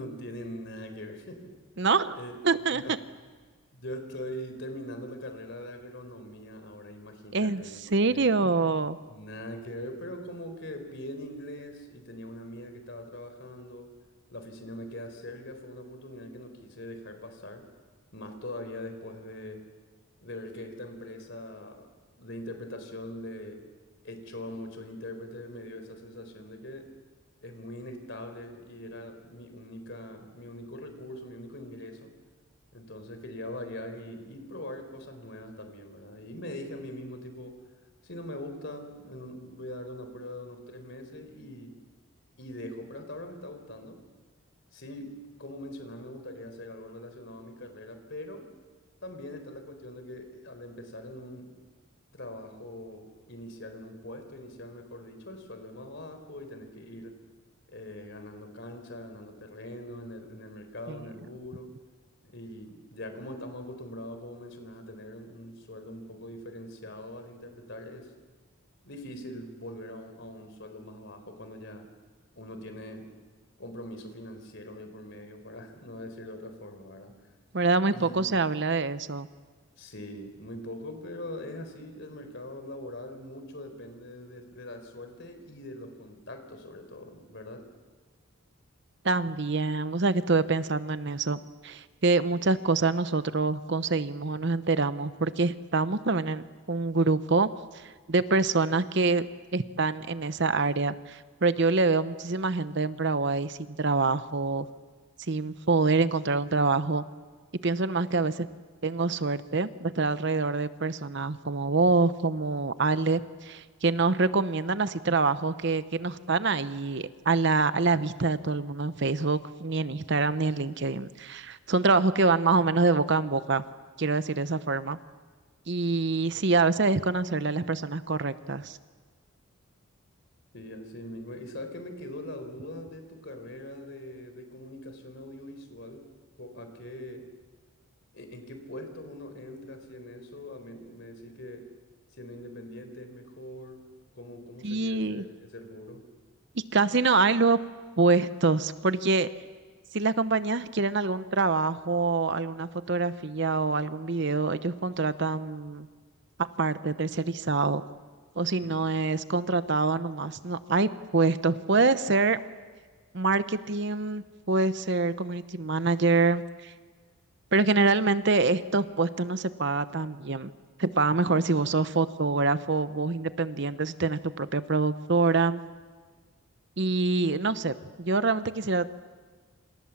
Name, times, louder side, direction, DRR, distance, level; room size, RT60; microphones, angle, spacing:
voice 1, 0.0-1.5 2.1-2.4 2.7-3.0 3.7-8.3 9.1-13.9 14.3-17.6 18.1-19.6 20.2-21.9 22.2-23.6 24.0-26.9 27.4-32.1 32.7-37.6 38.0-41.7 42.4-44.0 44.7-48.5 49.0-51.5 52.1-57.2 57.7-61.7 62.2-68.1 68.8-71.9 72.4-73.1 73.6-77.1 77.9-78.4 79.8-87.7 126.3-126.5 130.5-136.0 136.4-137.3 138.1-141.7 142.2-143.9 144.1-146.1 158.6-159.0 171.2-171.4, left 1 dB, 55° left, 7 dB, 4.2 m, -42 dB
voice 2, 1.8-2.2 2.4-2.8 7.3-9.0 60.9-61.0 77.5-79.3 89.0-91.4 91.6-97.5 97.8-99.2 99.5-104.7 105.3-107.0 107.6-108.5 108.8-123.6 124.0-125.0 125.7-128.8 144.6-145.2 146.7-147.6 148.0-149.3 149.9-155.9 156.6-157.8 158.4-162.4 163.1-166.7 167.5-170.5 170.8-175.6 176.8-179.0, right 3 dB, 55° right, 13 dB, 0.8 m, -25 dB
28.0 x 26.5 x 7.3 m, 1.5 s
head